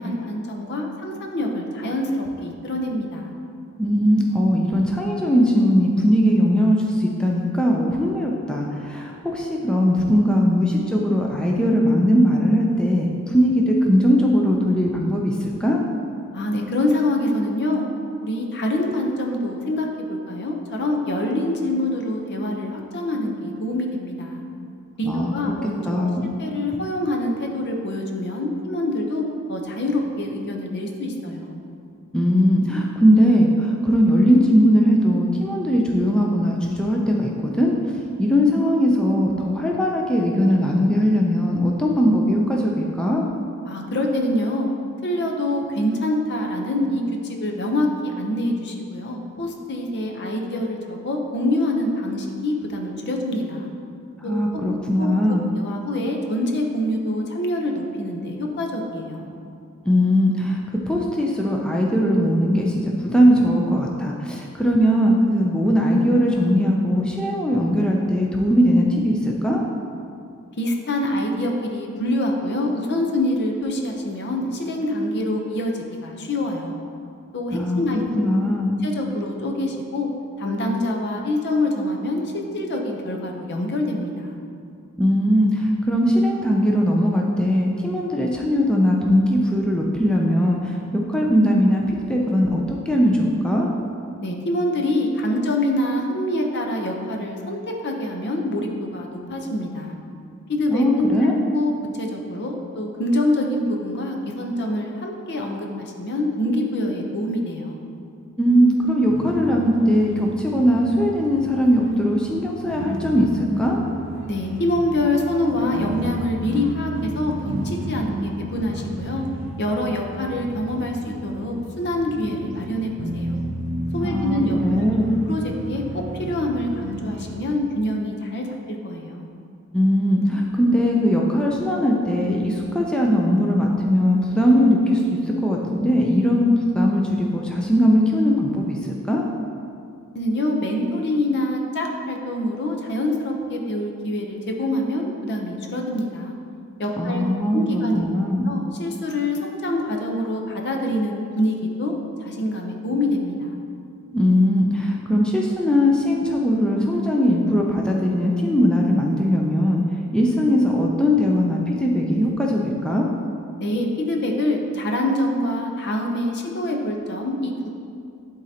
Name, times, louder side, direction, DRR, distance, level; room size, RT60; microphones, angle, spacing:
voice 1, 0.0-3.3 16.3-17.8 18.2-24.4 25.0-26.1 26.4-31.6 43.6-44.7 45.0-53.7 54.2-59.3 70.6-76.8 77.3-78.1 78.3-78.5 78.8-80.1 80.4-84.4 94.2-100.0 100.5-107.8 114.3-119.2 119.6-123.5 123.9-129.3 140.1-146.4 146.8-147.2 147.5-148.1 148.4-151.9 152.2-153.6 163.6-167.7, left 1 dB, 55° left, 1 dB, 0.8 m, -25 dB
voice 2, 3.8-15.8 25.0-25.5 25.9-26.3 32.1-37.7 38.2-43.2 54.2-55.5 59.9-69.6 77.5-78.8 85.0-93.7 100.7-101.3 108.4-113.8 124.0-125.2 129.7-138.8 139.0-139.3 147.0-148.5 154.1-163.1, equal, 5° left, -2 dB, 0.4 m, -20 dB
sound 1, 109.0-127.4, equal, 60° right, 0.7 m, -32 dB
11.5 x 3.8 x 2.8 m, 2.4 s
head